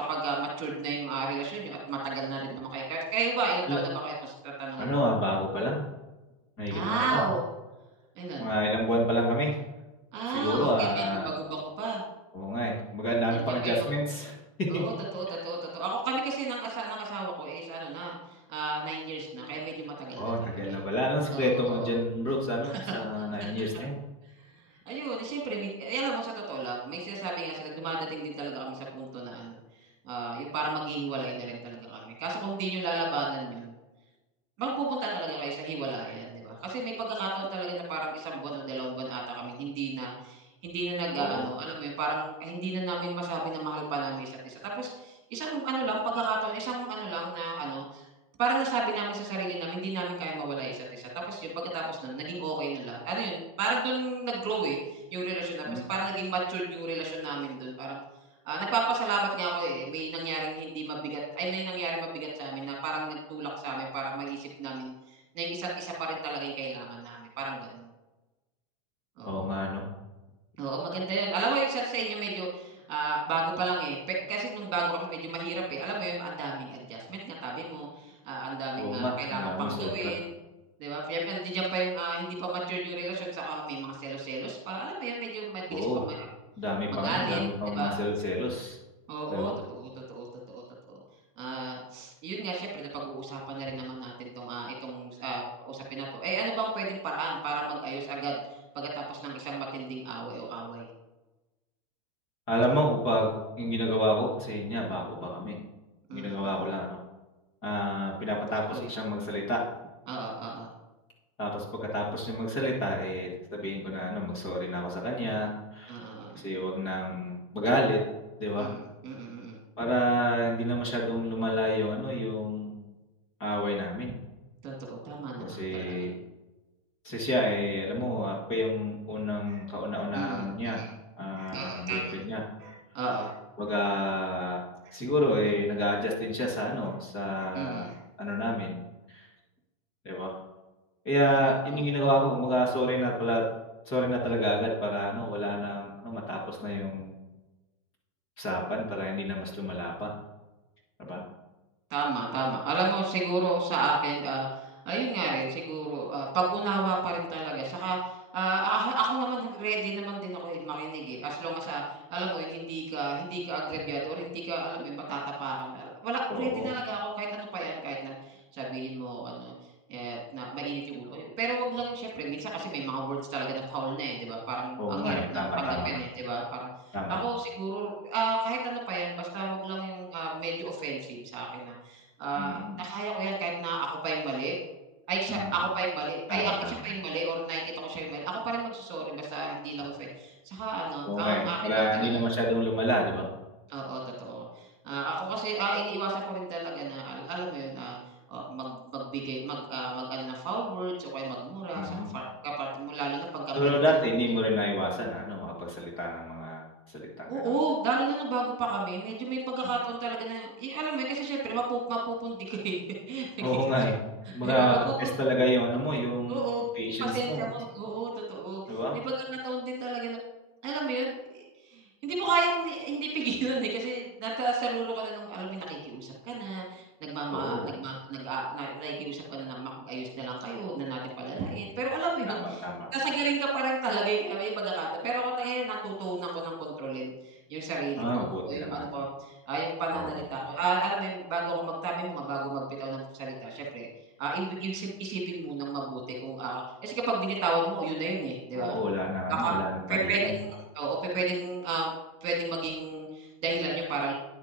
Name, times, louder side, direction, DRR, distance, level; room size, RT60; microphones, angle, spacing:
voice 1, 0.0-4.9 6.7-7.4 8.2-8.5 10.1-12.0 13.3-13.9 14.7-20.7 21.3-21.9 22.6-22.9 23.4-23.5 24.4-24.5 24.9-29.6 30.0-33.7 34.6-48.1 48.4-58.0 58.4-67.9 69.2-69.5 70.6-80.3 80.8-86.2 86.9-87.4 87.7-88.0 89.1-91.0 91.4-98.4 98.7-100.9 106.1-106.5 108.7-108.9 110.1-110.7 115.9-116.4 118.6-119.6 124.6-126.1 129.5-129.6 129.9-130.9 131.4-132.2 132.6-133.3 133.7-133.8 134.8-134.9 137.4-138.0 151.9-169.5 169.9-184.6 185.1-192.2 193.7-198.0 198.3-203.8 207.3-213.5 214.3-215.1 216.3-216.6 217.0-220.2 220.6-243.9 244.2-248.8 249.3-249.5 249.9-251.9 252.2-254.1, right 3 dB, 30° right, -1 dB, 2.1 m, -33 dB
voice 2, 4.8-5.8 6.6-7.3 8.4-9.6 10.3-11.3 12.3-14.9 20.2-24.0 41.2-41.4 55.7-55.8 69.2-69.9 78.8-80.1 85.7-86.0 86.6-88.8 89.3-89.5 102.5-105.6 106.1-107.0 107.6-109.6 111.4-116.1 116.3-118.0 118.4-118.7 119.8-122.9 123.4-124.2 125.4-126.1 127.0-130.8 131.2-132.4 133.6-134.6 134.9-137.9 138.2-138.8 139.1-139.3 140.1-140.4 141.1-143.4 143.9-147.2 148.4-150.1 151.0-151.2 166.3-166.7 174.8-175.9 176.9-177.2 182.4-182.8 185.3-185.6 186.3-186.8 191.1-193.3 201.7-202.1 203.6-207.5 209.6-209.7 213.4-213.9 214.3-216.5 216.8-217.4 218.7-219.0 227.3-227.7 232.3-232.9 238.0-238.8 239.9-240.1 248.5-250.4, equal, 30° left, -2 dB, 1.8 m, -29 dB
9.9 x 8.2 x 2.8 m, 1.1 s
supercardioid pair, 175°, 19 cm